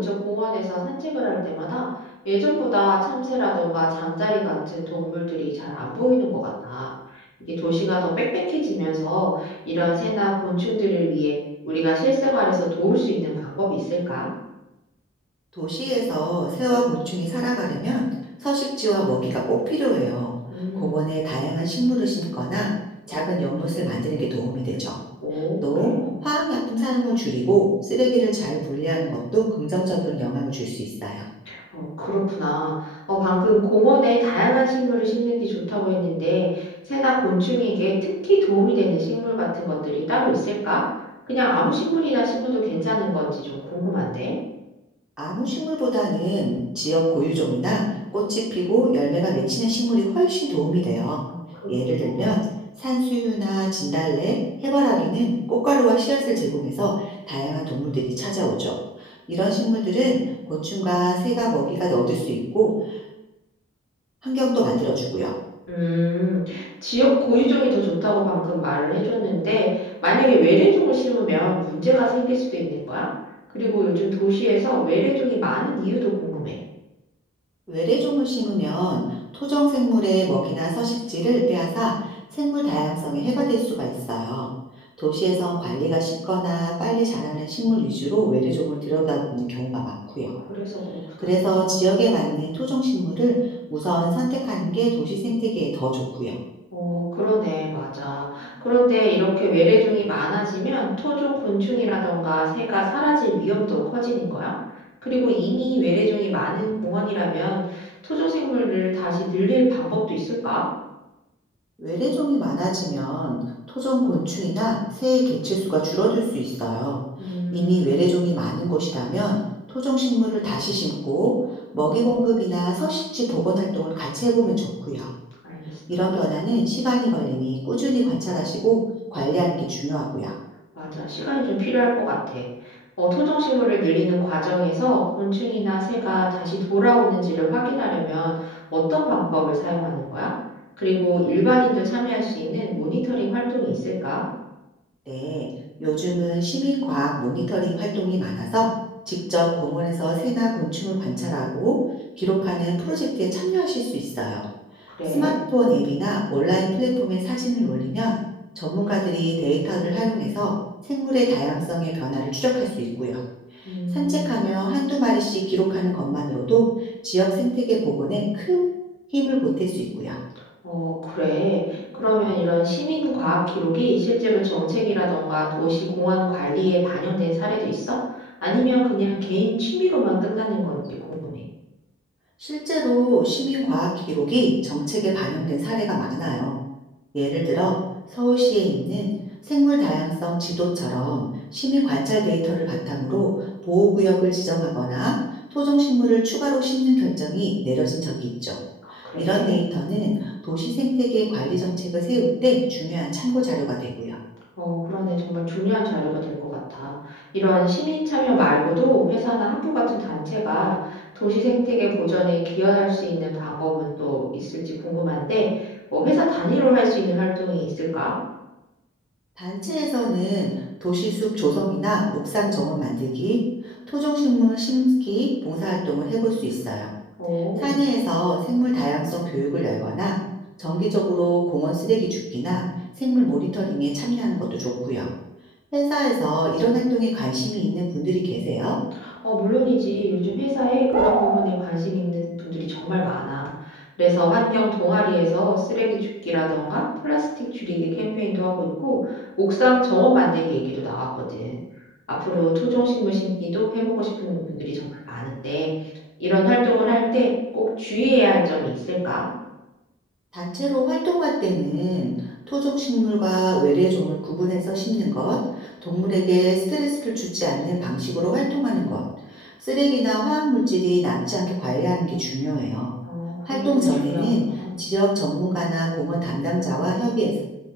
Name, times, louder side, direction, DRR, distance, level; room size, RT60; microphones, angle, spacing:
voice 1, 0.0-1.8 2.2-6.9 7.6-11.3 11.6-14.3 20.5-20.9 25.2-26.1 31.5-41.0 41.3-44.3 51.3-51.7 52.2-52.3 65.7-73.1 73.5-76.6 90.5-90.7 91.2-91.3 91.5-91.6 96.7-104.5 105.0-110.6 117.2-117.9 125.4-125.6 130.8-140.3 140.8-144.2 155.0-155.4 163.6-164.3 170.6-180.8 181.3-181.5 198.8-199.6 204.6-218.1 227.2-227.7 239.0-251.5 252.1-254.4 254.7-255.7 256.2-257.3 257.5-259.3 273.0-274.7, equal, 65° left, -5 dB, 0.9 m, -22 dB
voice 2, 15.6-18.1 18.4-22.7 23.1-25.0 25.3-26.0 26.2-31.2 45.2-51.2 51.7-52.4 52.8-60.2 60.5-63.0 64.2-65.3 77.7-84.5 84.8-90.3 91.2-96.4 111.8-113.4 113.7-119.4 119.7-125.1 125.9-128.8 129.1-130.3 145.1-145.5 145.8-148.7 149.1-151.8 152.2-154.4 155.1-158.2 158.6-160.5 160.8-163.2 163.5-168.6 169.1-170.2 182.4-186.5 187.1-187.8 188.1-189.1 189.4-195.1 195.5-198.6 198.9-204.2 219.4-226.9 227.6-230.2 230.6-232.6 233.0-235.1 235.7-238.7 260.3-272.9 273.4-277.4, right 1 dB, 5° right, -8 dB, 0.5 m, -23 dB
sound 1, 240.9-241.5, right 3 dB, 70° right, 0.3 m, -20 dB
2.4 x 2.0 x 2.9 m, 0.93 s
head